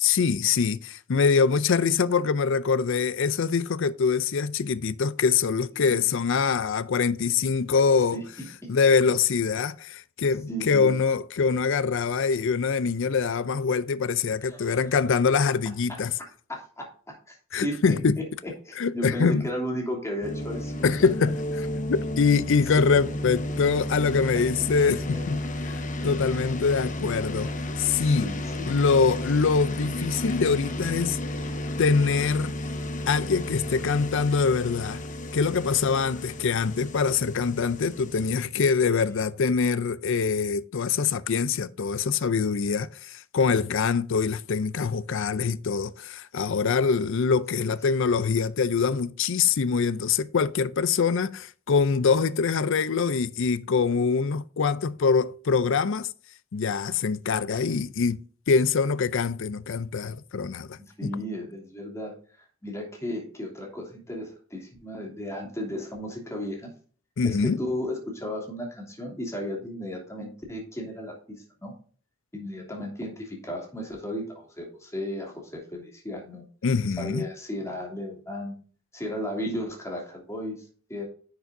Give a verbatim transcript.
Sí, sí, me dio mucha risa porque me recordé esos discos que tú decías chiquititos que son los que son a, a cuarenta y cinco Sí, de velocidad, que, sí, que sí. uno, que uno agarraba y uno de niño le daba más vuelta y parecía que estuvieran cantando las ardillitas. Sí, yo pensé que era el único que había hecho eso. Y, y con Sí, respecto a lo que me dice, totalmente de acuerdo. Sí, sí, lo, lo difícil de ahorita es tener alguien que esté cantando de verdad. ¿Qué es lo que pasaba antes? Que antes para ser cantante tú tenías que de verdad tener eh, toda esa sapiencia, toda esa sabiduría con el canto y las técnicas vocales y todo. Ahora lo que es la tecnología te ayuda muchísimo y entonces cualquier persona con dos y tres arreglos y, y con unos cuantos pro- programas ya se encarga y, y piensa uno que cante, no canta, pero nada. sí, es, es verdad. Mira que, que otra cosa interesantísima de, de antes de esa música vieja es que Ujú. tú escuchabas una canción y sabías de inmediatamente quién era el artista, ¿no? Inmediatamente identificabas, como decías ahorita, a José José, a José Feliciano, Ujú. sabías si era Leodán, si era la Villa, los Caracas Boys,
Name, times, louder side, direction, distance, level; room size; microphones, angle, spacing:
voice 1, 0.0-8.2 8.7-16.1 17.5-18.2 18.8-19.5 20.8-25.4 25.7-27.5 27.8-28.3 28.7-31.2 31.8-32.5 33.1-35.0 35.3-56.1 56.5-58.2 58.5-61.1 67.2-67.6 76.6-77.2, left 5 dB, 65° left, 0.5 m, -24 dB
voice 2, 10.5-10.9 14.4-14.8 15.9-16.0 16.5-18.0 18.4-20.7 22.9-23.0 24.3-24.4 24.9-25.0 26.0-26.1 28.2-28.8 47.6-47.7 61.0-66.7 67.2-71.7 72.3-76.4 77.0-78.6 78.9-81.1, left 1 dB, 15° left, 2.9 m, -34 dB
sound 1, 20.2-38.5, left 1 dB, 40° left, 0.9 m, -32 dB
10.5 x 6.8 x 2.7 m
head